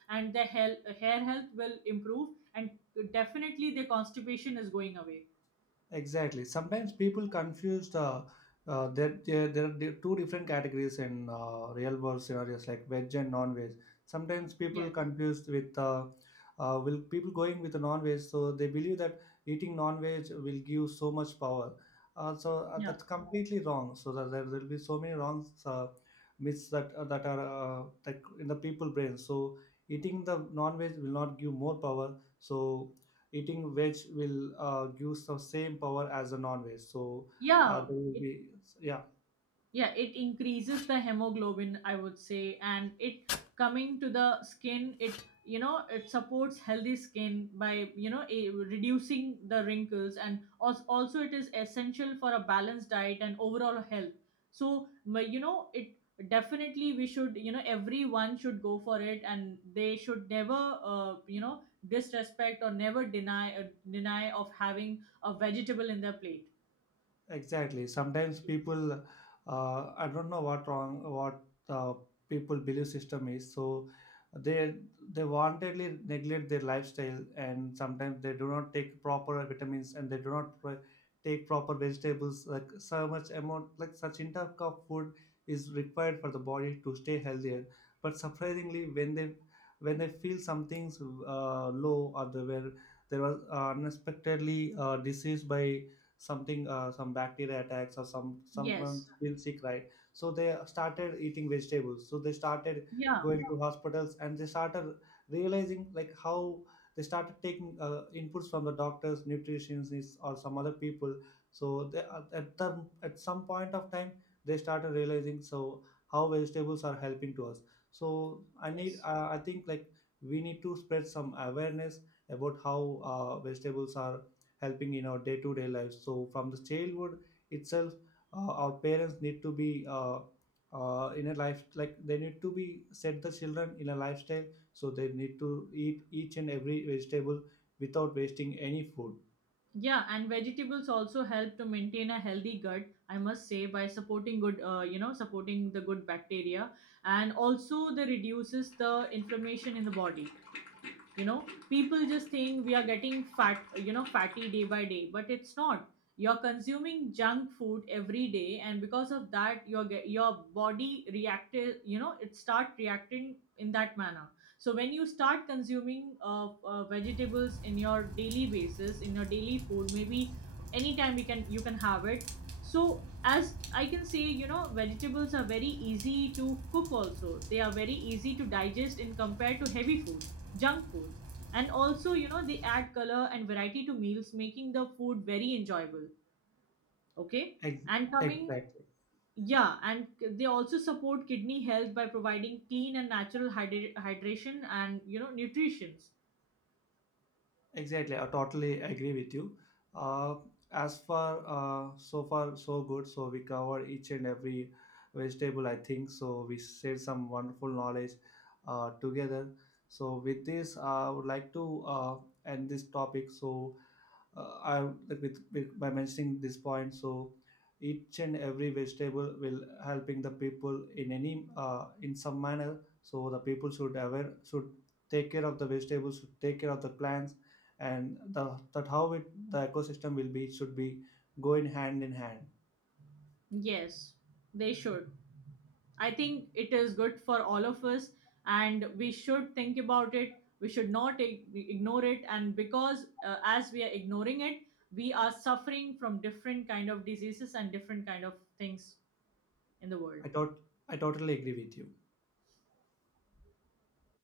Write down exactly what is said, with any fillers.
and their health, hair health will improve, and definitely their constipation is going away. Exactly. Sometimes people confused. Uh, uh, there, there, there are di- two different categories in uh, real world scenarios like veg and non-veg. Sometimes people Yes. confused with uh, uh, will people going with the non-veg, so they believe that eating non-veg will give so much power. Uh, so uh, Yeah. that's completely wrong. So that there will be so many wrong uh, myths that uh, that are uh, that in the people brain. So eating the non-veg will not give more power. So eating veg will uh, give the same power as a non-veg. So uh, Yeah. there will be, yeah. Yeah, it increases the hemoglobin, I would say, and it coming to the skin, it you know it supports healthy skin by you know a, reducing the wrinkles, and als- also it is essential for a balanced diet and overall health. So my- you know it definitely we should you know everyone should go for it, and they should never uh, you know disrespect or never deny uh, deny of having a vegetable in their plate. Exactly. Sometimes people, uh, I don't know what wrong, what the people belief system is. So they they wantedly neglect their lifestyle, and sometimes they do not take proper vitamins, and they do not pro- take proper vegetables. Like so much amount, like such intake of food is required for the body to stay healthier. But surprisingly, when they when they feel something's uh, low, or they were they was uh, unexpectedly uh, diseased by something, uh, some bacteria attacks, or some someone Yes. feel sick, right? So they started eating vegetables, so they started Yeah. going to hospitals, and they started realizing like how they started taking uh, inputs from the doctors, nutritionists, or some other people. So they, uh, at the at some point of time, they started realizing so how vegetables are helping to us. So i need Yes. uh, I think like we need to spread some awareness about how uh, vegetables are helping in our day-to-day lives. So from the childhood itself, uh, our parents need to be uh, uh, in a life, like they need to be set the children in a lifestyle, so they need to eat each and every vegetable without wasting any food. Yeah, and vegetables also help to maintain a healthy gut, I must say, by supporting good, uh, you know, supporting the good bacteria, and also they reduces the inflammation in the body. You know, people just think we are getting fat, you know, fatty day by day, but it's not. You're consuming junk food every day, and because of that, your ge- your body reacted, you know, it start reacting in that manner. So when you start consuming uh, uh, vegetables in your daily basis, in your daily food, maybe anytime you can you can have it. So as I can say, you know, vegetables are very easy to cook also, they are very easy to digest in compared to heavy food, junk food. And also, you know, they add color and variety to meals, making the food very enjoyable. Okay. Ex- And coming, exactly. yeah, and k- they also support kidney health by providing clean and natural hydra- hydration and you know nutritions. Exactly, I totally agree with you. Uh, as far uh, so far so good. So we cover each and every vegetable, I think. So we shared some wonderful knowledge uh, together. So with this, I would like to uh, end this topic. So uh, I like with, with by mentioning this point. So each and every vegetable will helping the people in any uh, in some manner. So the people should aware should take care of the vegetables, should take care of the plants, and the that how it the ecosystem will be, it should be going hand in hand. Yes, they should. I think it is good for all of us, and we should think about it. We should not ig- ignore it, and because uh, as we are ignoring it, we are suffering from different kind of diseases and different kind of things in the world. I thought I totally agree with you.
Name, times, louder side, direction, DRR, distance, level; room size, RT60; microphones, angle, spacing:
voice 1, 0.1-2.3 2.5-2.7 3.0-5.2 14.7-14.9 22.8-22.9 37.4-37.9 39.7-43.2 43.6-45.2 45.5-54.1 54.5-55.9 56.2-61.6 61.8-66.4 98.5-99.0 102.9-103.3 118.7-119.0 139.7-150.3 151.2-151.5 151.7-155.8 156.2-170.3 170.7-172.2 172.6-173.0 173.2-180.2 180.5-181.1 181.5-186.1 187.2-187.5 187.9-188.5 189.4-196.0 233.5-234.1 234.5-235.1 236.0-238.1 238.4-240.3 240.6-244.6 244.9-248.3 248.6-248.9 249.8-250.2, right 7 dB, 60° right, 8 dB, 0.3 m, -34 dB
voice 2, 5.9-13.7 14.1-21.7 22.2-29.5 29.9-32.1 32.4-32.9 33.3-37.2 37.7-38.5 38.8-39.0 67.3-71.3 71.7-72.0 72.3-80.8 81.2-85.1 85.5-87.7 88.0-95.8 96.3-99.8 100.1-102.8 103.2-111.3 111.6-114.1 114.4-115.8 116.1-117.6 118.0-119.8 120.2-122.0 122.3-124.2 124.6-127.2 127.5-127.9 128.3-130.2 130.7-134.5 134.8-137.4 137.8-139.1 187.6-187.8 188.2-188.6 197.7-199.5 199.9-200.4 200.7-209.5 209.9-212.2 212.4-213.7 214.1-217.3 217.8-222.8 223.1-224.7 225.1-227.3 227.8-231.0 231.4-232.4 250.2-250.5 250.9-251.9, left 1 dB, 15° left, 8 dB, 0.5 m, -36 dB
sound 1, 40.6-41.0 43.3-43.5 45.0-45.5, left 9 dB, 70° left, 0.4 m, -42 dB
sound 2, 148.6-154.8, left 3 dB, 85° left, 1.3 m, -50 dB
sound 3, 167.0-182.8, right 2 dB, 80° right, 1.2 m, -45 dB
7.0 x 2.4 x 2.5 m, 0.33 s
head